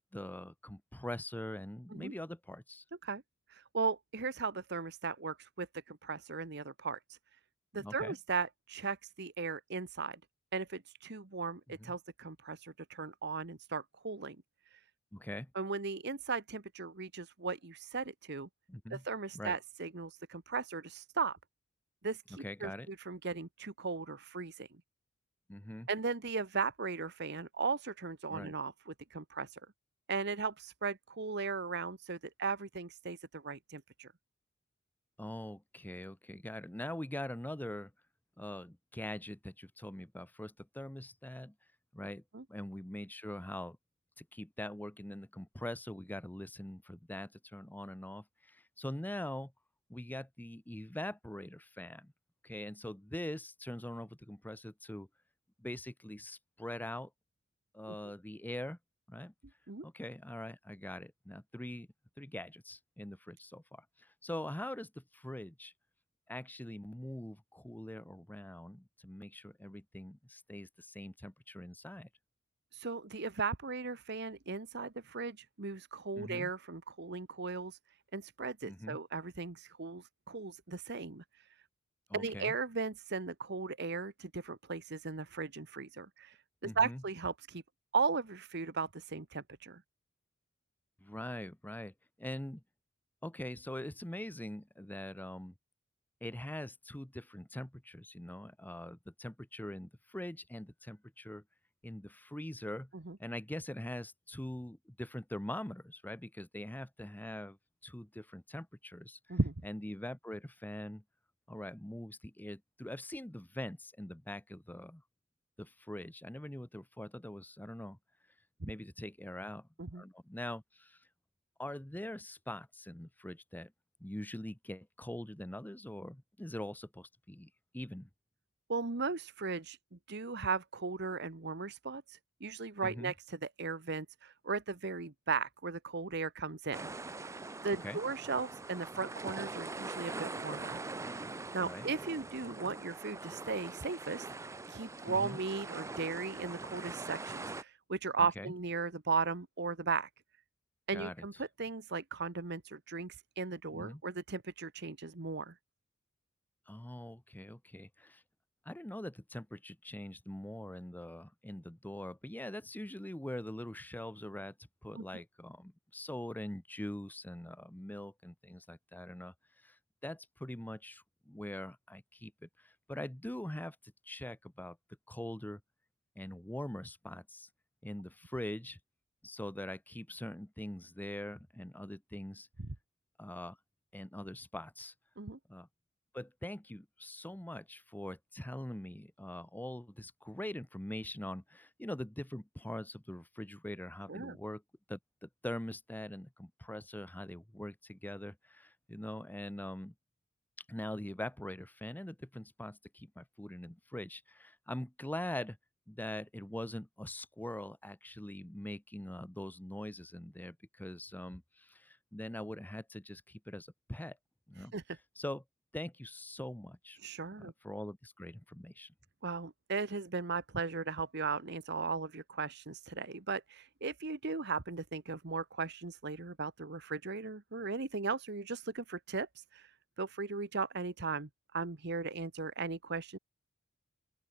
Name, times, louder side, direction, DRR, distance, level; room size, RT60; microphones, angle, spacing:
voice 1, 0.1-2.8 7.8-8.2 11.8-12.0 15.1-15.5 18.7-19.0 19.3-19.6 22.4-22.9 25.5-25.9 28.3-28.5 35.2-37.9 38.4-41.5 41.9-42.2 42.5-43.8 44.2-49.5 49.9-52.1 52.4-55.1 55.6-57.1 57.7-58.8 59.1-59.3 59.8-61.9 62.2-65.7 66.3-72.1 76.2-76.5 78.7-79.0 82.1-82.5 86.6-87.0 91.0-92.6 93.2-95.5 96.2-101.4 101.8-102.9 103.2-107.6 107.8-111.0 111.5-115.0 115.6-118.0 118.6-119.7 119.9-121.0 121.6-123.7 124.0-128.1 132.8-133.1 137.8-138.0 141.6-141.9 145.1-145.4 148.2-148.5 150.9-151.3 153.7-154.0 156.7-158.2 158.6-164.5 164.8-173.8 174.0-174.8 175.1-175.6 176.2-177.5 177.8-178.8 179.2-182.5 183.2-183.6 183.9-184.9 185.5-185.7 186.1-194.6 194.9-199.9 200.6-205.6 205.9-214.2 214.5-214.7 215.2-215.4 215.7-217.0 217.4-218.9, left 1 dB, 10° left, 0.9 m, -43 dB
voice 2, 3.5-7.2 7.7-10.2 10.5-14.4 14.7-14.8 15.5-18.5 18.9-21.4 22.0-24.7 25.9-29.6 30.1-34.1 42.3-42.4 59.7-59.8 72.7-77.8 78.1-81.5 82.1-87.6 87.9-89.8 102.9-103.2 109.3-109.5 119.8-120.0 128.7-136.8 137.6-140.8 141.1-141.2 141.5-144.3 144.7-150.1 150.9-155.5 164.9-165.0 185.2-185.4 194.1-194.4 214.6-215.0 217.0-217.5 219.2-233.2, right 4 dB, 55° right, 1.2 m, -37 dB
sound 1, 136.7-147.6, right 3 dB, 15° right, 0.5 m, -43 dB
open air
head